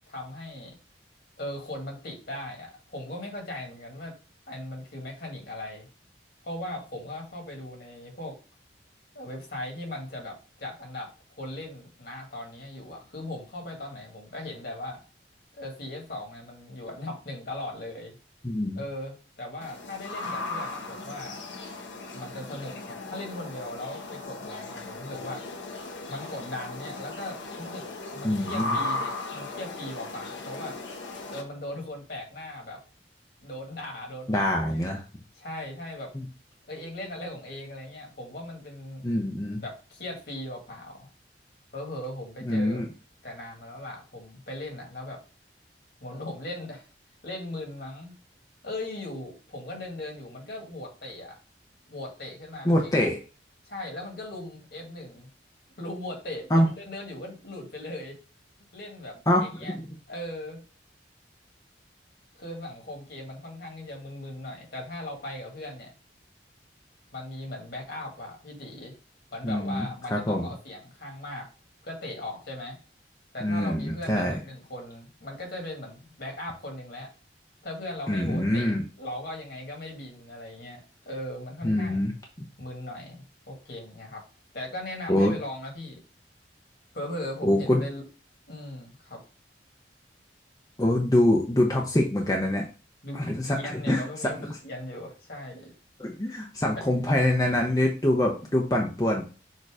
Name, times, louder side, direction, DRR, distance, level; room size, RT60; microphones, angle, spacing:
voice 1, 0.1-0.8 1.4-4.1 4.5-5.9 6.4-8.4 9.1-11.1 11.4-15.0 15.6-18.2 18.8-21.4 22.1-25.4 26.1-27.9 28.1-30.8 31.3-32.8 33.4-34.8 35.4-36.1 36.7-39.1 39.6-41.1 41.7-42.8 43.2-45.2 46.0-46.9 47.2-48.2 48.6-51.4 51.9-53.1 53.7-55.3 55.8-58.2 58.7-59.7 60.1-60.6 62.4-65.9 67.1-69.0 69.3-71.5 71.8-72.8 73.3-77.1 77.6-82.0 82.6-84.2 84.5-86.0 86.9-88.0 88.5-89.2 93.0-93.2 93.5-95.7 96.7-96.9, left 1 dB, 60° left, 1 dB, 2.0 m, -38 dB
voice 2, 18.4-18.8 28.2-28.8 34.3-35.0 39.0-39.6 42.4-42.9 52.6-53.2 56.5-56.7 59.3-59.8 69.4-70.5 73.4-74.4 78.1-78.8 81.6-82.1 85.1-85.3 87.4-87.8 90.8-92.7 93.1-94.0 94.4-94.5 96.0-99.2, left 1 dB, 20° left, 0 dB, 0.8 m, -24 dB
sound 1, 19.6-31.4, left 2 dB, 90° left, 1.1 m, -37 dB
6.6 x 3.0 x 4.9 m, 0.35 s
head